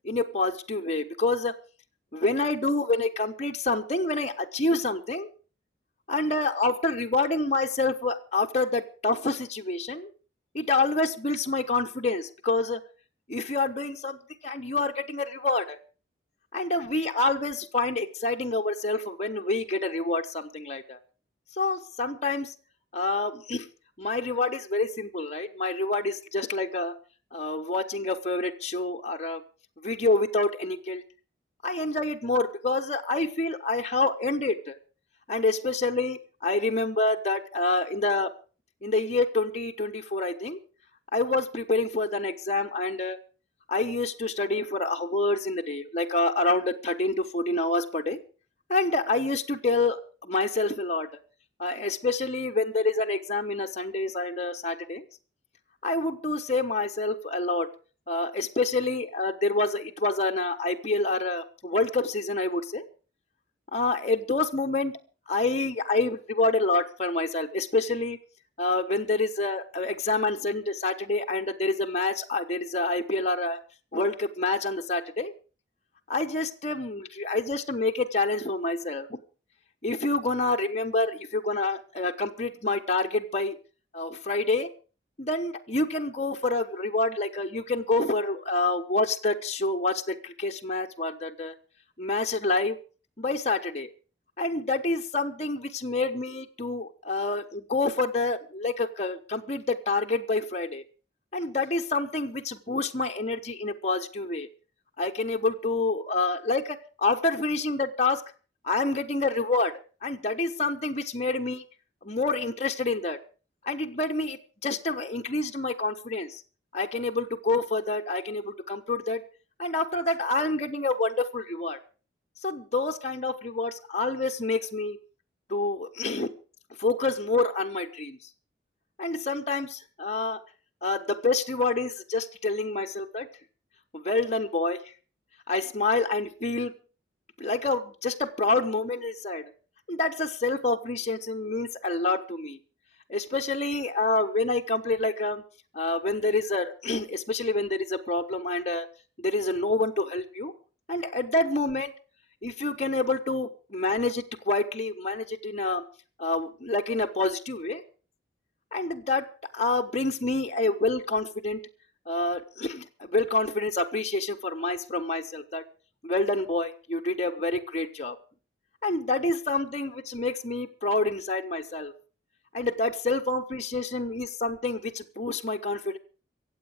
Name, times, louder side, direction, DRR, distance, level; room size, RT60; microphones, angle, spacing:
voice 1, 0.0-1.6 2.1-5.3 6.1-10.1 10.5-12.8 13.3-15.8 16.5-21.0 21.6-22.5 22.9-23.7 24.0-26.9 27.3-29.4 29.8-31.0 31.6-34.8 35.3-38.3 38.8-40.6 41.1-43.2 43.7-48.2 48.7-50.0 50.3-51.1 51.6-55.0 55.8-57.7 58.1-62.8 63.7-64.9 65.3-68.2 68.6-73.6 73.9-75.3 76.1-79.2 79.8-83.6 83.9-84.7 85.2-91.5 92.0-92.8 93.2-93.9 94.4-100.8 101.3-104.5 105.0-108.2 108.6-109.7 110.0-111.6 112.0-113.2 113.6-116.4 116.7-119.2 119.6-121.8 122.4-125.0 125.5-126.3 126.8-128.2 129.0-130.4 130.8-133.3 133.9-134.8 135.5-136.7 137.4-139.5 139.9-142.6 143.1-145.4 145.7-148.9 149.2-150.5 150.9-151.9 152.4-155.9 156.2-157.8 158.7-161.6 162.1-165.6 166.0-168.2 168.8-171.9 172.5-176.0, left 3 dB, 35° left, 4 dB, 1.1 m, -27 dB
24.5 x 8.2 x 5.1 m, 0.37 s
head